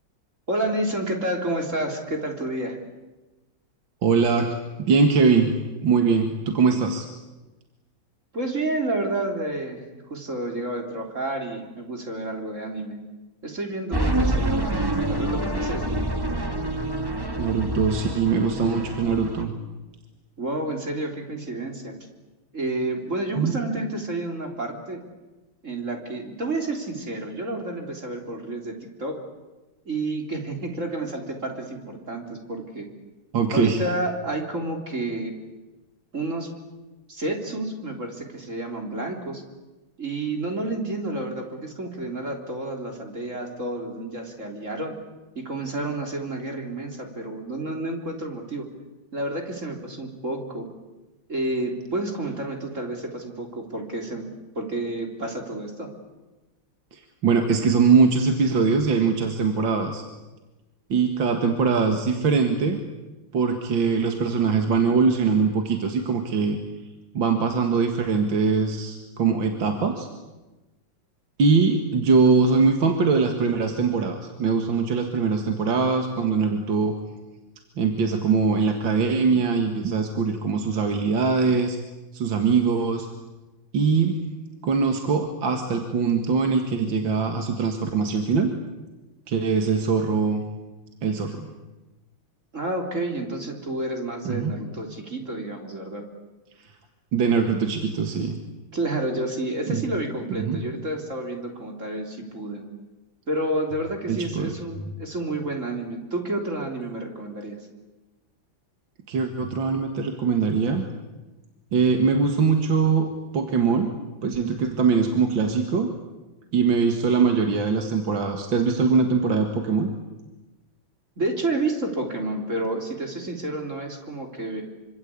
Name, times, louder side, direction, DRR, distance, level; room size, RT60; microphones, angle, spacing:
voice 1, 0.5-2.8 8.3-9.8 10.1-13.0 13.4-15.8 20.4-21.9 22.5-25.0 25.6-29.2 29.9-32.9 33.5-35.4 36.1-36.5 37.1-39.4 40.0-45.0 45.4-48.7 49.1-50.7 51.3-54.3 54.6-55.9 92.5-96.1 98.7-102.7 103.3-107.6 121.2-124.6, right 2 dB, 35° right, 2 dB, 4.0 m, -30 dB
voice 2, 4.0-5.5 5.8-7.1 17.4-19.5 23.4-23.6 33.3-33.8 56.9-60.0 60.9-62.8 63.3-66.6 67.1-70.1 71.4-77.0 77.8-81.8 82.1-83.1 83.7-84.2 84.6-88.5 89.3-90.4 91.0-91.5 94.3-94.5 97.1-98.4 99.7-99.8 100.3-100.6 104.1-104.5 109.1-110.8 111.7-113.9 114.2-115.9 116.5-119.9, right 5 dB, 70° right, 4 dB, 2.6 m, -22 dB
sound 1, 13.9-19.4, right 1 dB, 10° right, 1.7 m, -27 dB
26.5 x 25.5 x 8.6 m, 1.1 s
omnidirectional pair, 2.2 m